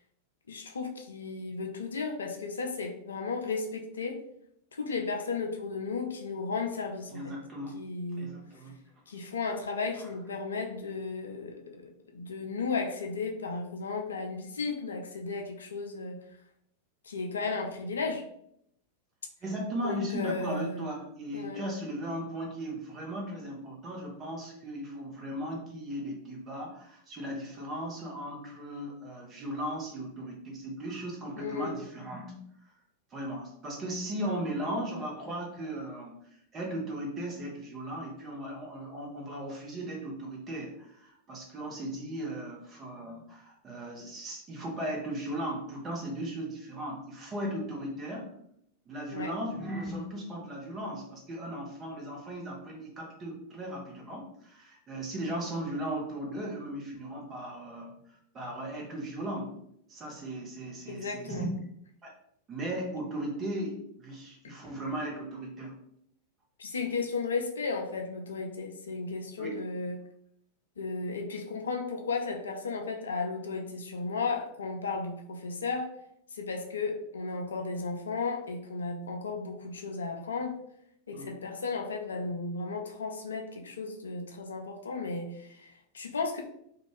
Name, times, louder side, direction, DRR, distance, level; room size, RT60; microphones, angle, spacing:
voice 1, 0.5-4.2 4.8-7.4 7.7-8.3 9.1-16.2 17.0-18.2 19.8-20.9 21.3-21.6 31.4-31.7 49.1-49.3 60.9-61.5 66.6-70.0 70.8-75.9 76.3-80.6 81.1-86.4, left 4 dB, 70° left, 2 dB, 0.4 m, -34 dB
voice 2, 7.1-7.8 8.2-8.8 19.4-32.4 33.1-36.2 36.5-48.3 48.9-57.9 58.3-59.6 59.9-61.5 62.0-62.1 62.5-65.8 69.4-69.6 81.1-81.3, right 1 dB, 25° right, -2 dB, 0.9 m, -37 dB
2.5 x 2.3 x 3.2 m, 0.73 s
figure-of-eight pair, 90°, 0 cm